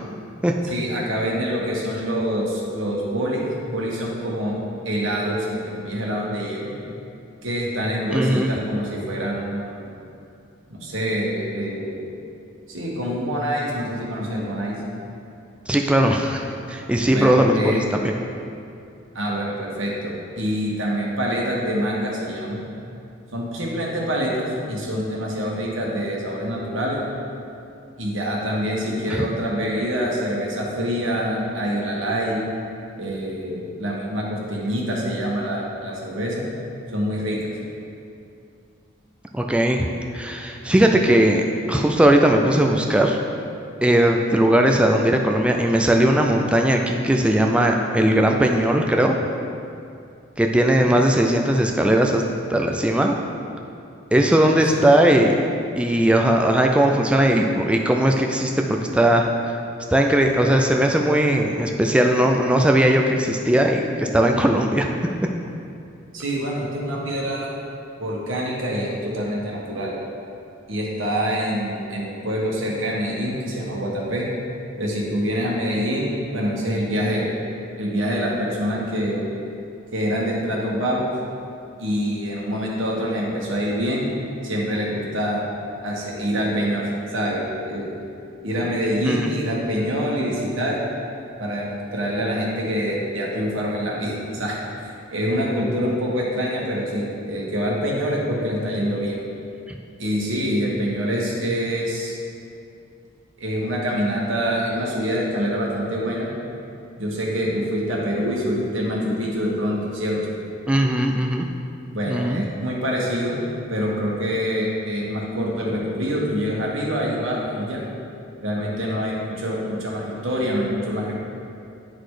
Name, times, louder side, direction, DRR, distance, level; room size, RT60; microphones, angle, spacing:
voice 1, 0.7-6.7 7.4-9.9 10.7-12.0 12.7-14.8 17.1-17.8 19.1-22.6 23.3-27.0 28.0-32.4 33.0-36.4 36.9-37.4 54.1-54.8 66.1-67.5 68.0-69.9 70.7-74.2 74.8-77.2 77.8-79.2 79.9-81.1 81.8-84.1 84.4-85.4 85.8-88.0 88.4-90.8 91.4-99.2 100.0-102.2 103.4-106.3 107.0-110.3 111.9-113.4 113.7-117.8 118.4-121.1, equal, 85° right, -3 dB, 1.6 m, -25 dB
voice 2, 8.1-8.5 15.7-18.1 29.1-29.3 39.3-39.9 40.1-41.4 41.7-43.2 43.8-49.2 50.4-52.2 52.5-53.1 54.1-55.5 55.7-59.6 59.9-64.9 89.0-89.3 99.7-99.8 110.7-111.5 112.1-112.4, right 1 dB, 5° right, 2 dB, 0.3 m, -18 dB
10.5 x 4.0 x 4.8 m, 2.6 s
head